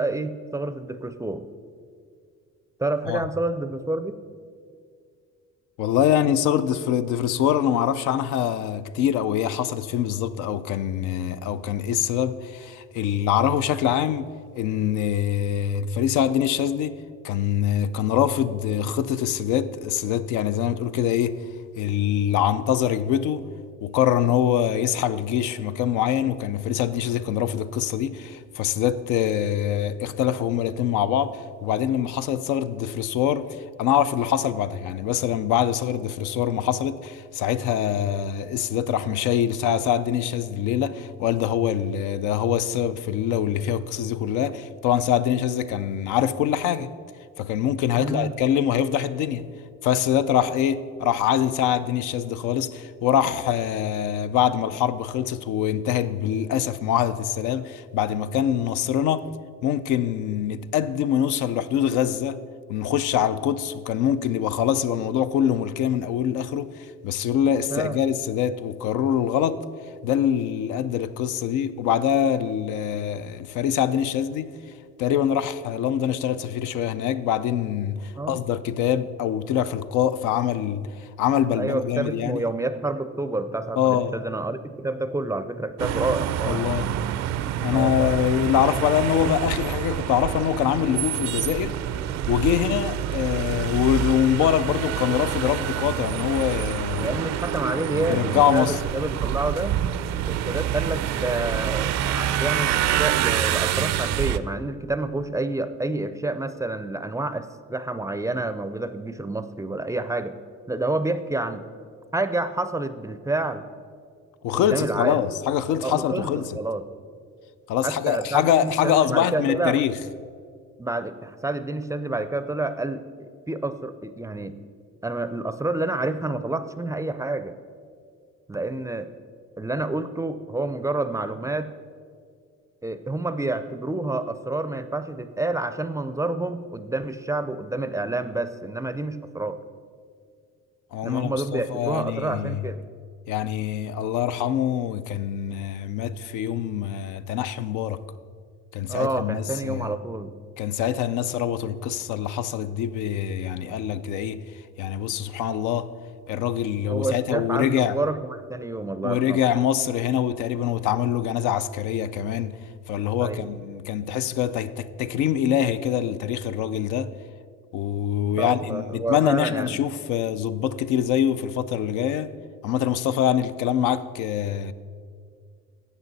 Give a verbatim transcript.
ايه ثغرة الدبرسور. تعرف حاجة عن اه ثغرة الدبرسور دي؟ والله يعني ثغرة الدفر- الدفرسوار انا ما اعرفش عنها كتير، او هي حصلت فين بالظبط، او كان او كان ايه السبب. اللي اعرفه بشكل عام ان الفريق سعد الدين الشاذلي كان كان رافض خطة السادات السادات يعني زي ما بتقول كده ايه، العنتزه ركبته وقرر ان هو يسحب الجيش في مكان معين، وكان فريق سعد الدين الشاذلي كان رافض القصة دي. فالسادات آه، اختلفوا هما الاتنين مع بعض. وبعدين لما حصلت ثغرة الدفرسوار انا اعرف اللي حصل بعدها، يعني مثلا بعد ثغرة الدفرسوار ما حصلت ساعتها السادات راح مشايل ساعة سعد الدين الشاذلي الليلة، وقال ده هو ال- ده هو السبب في الليلة واللي فيها القصص دي كلها. طبعا سعد الدين الشاذلي كان عارف كل حاجة، فكان ممكن هيطلع مم. يتكلم وهيفضح الدنيا. فالسادات راح ايه، راح عازل سعد الدين الشاذلي خالص، وراح آه، بعد ما الحرب خلصت وانتهت بالاسف معاهدة السلام، بعد ما كان نصرنا ممكن نتقدم ونوصل لحدود غزة ونخش على القدس، وكان ممكن يبقى خلاص يبقى الموضوع كله ملكية من اوله لاخره، بس لولا استعجال فعلا. السادات وقرروا الغلط ده اللي ادى للقصة دي. وبعدها ال- الفريق سعد الدين الشاذلي تقريبا راح لندن اشتغل سفير شوية هناك، بعدين اه أصدر كتاب أو طلع في لقاء فعمل عمل ايوه، بلبلة كتاب جامد اسمه يعني. يوميات حرب اكتوبر بتاع سعد الدين الشاذلي، اه انا قريت الكتاب ده كله على فكرة، كتاب رائع رائع. والله اه انا فعلا. اللي اعرفه بعدها ان هو بقى اخر حاجه كنت اعرفها ان هو كان عامل لجوء في الجزائر وجه هنا. آه ومبارك برضو كان رافض رفض قاطع ان هو لان اتحكم عليه غياب يرجعه بسبب مصر. الكتاب اللي طلعه ده. السادات قال لك ده بيعمل افشاء ل- لاسرار حربيه، مع ان الكتاب ما فيهوش اي اي افشاء مثلا لانواع اسلحه معينه موجوده في الجيش المصري ولا اي حاجه. لا، ده هو بيحكي عن حاجه حصلت بالفعل قدام وخلصت العالم. خلاص، حاجه خلصت، اه حصلت وخلصت وخلصت. خلاص. خلاص، حاجه حتى سعد الدين حاجه حاجه الشاذلي بعد اصبحت كده من طلع، التاريخ. بعد سعد الدين الشاذلي بعد كده طلع قال في اسرار، يعني انا الاسرار اللي انا عارفها انا ما طلعتش منها اي حاجه، لان اللي انا قلته هو مجرد معلومات هم بيعتبروها اسرار ما ينفعش تتقال عشان منظرهم قدام الشعب وقدام الاعلام بس، انما دي مش اسرار. انما عمر هم دول مصطفى بيعتبروها اسرار عشان يعني، كده. يعني الله يرحمه كان مات في يوم تنحي مبارك. كان ساعتها اه كان تاني الناس يوم على طول. كان ساعتها الناس ربطوا القصة اللي حصلت دي ب... يعني قال لك ده ايه، يعني بص سبحان الله، الراجل هو هو ساعتها شاف عزل ورجع مبارك ومات تاني يوم، الله ورجع يرحمه. مصر هنا وتقريبا واتعمل له جنازة عسكرية كمان. فاللي هو ايوه كان كان تحس كده تك- تك- تكريم إلهي كده لتاريخ الراجل ده. اه ويعني والله هو نتمنى ان فعلا احنا يعني. نشوف آه، ضباط كتير زيه في الفترة اللي جاية. عامة يا مصطفى يعني الكلام معاك آه،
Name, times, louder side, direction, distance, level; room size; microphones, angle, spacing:
voice 1, 0.0-1.4 2.8-4.1 48.0-48.4 67.7-68.0 78.2-78.4 81.5-86.8 87.7-88.1 97.0-99.8 100.3-110.3 110.7-111.7 112.1-113.6 114.5-115.2 115.8-116.8 117.8-119.8 120.8-123.0 123.5-124.6 125.0-127.5 128.5-129.1 129.6-131.7 132.8-139.6 141.0-142.8 148.9-150.3 156.9-159.4 163.2-163.5 168.4-169.8, right 2 dB, 10° right, 0.4 m, -28 dB
voice 2, 5.8-14.3 14.5-17.0 17.2-21.4 21.8-23.5 23.8-46.9 47.4-49.5 49.8-59.3 59.6-62.4 62.7-69.6 70.0-74.5 75.0-82.4 83.8-84.2 86.5-86.9 87.6-91.8 92.3-97.2 98.1-98.8 114.4-116.6 117.7-120.0 140.9-142.6 143.3-148.0 148.7-149.9 150.6-154.5 154.8-155.9 156.3-158.0 159.0-162.6 162.9-167.1 167.7-172.3 172.6-174.7, left 10 dB, 90° left, 0.5 m, -24 dB
sound 1, 85.8-104.4, right 11 dB, 70° right, 0.5 m, -27 dB
12.5 x 7.9 x 4.0 m
cardioid pair, 110°, 29 cm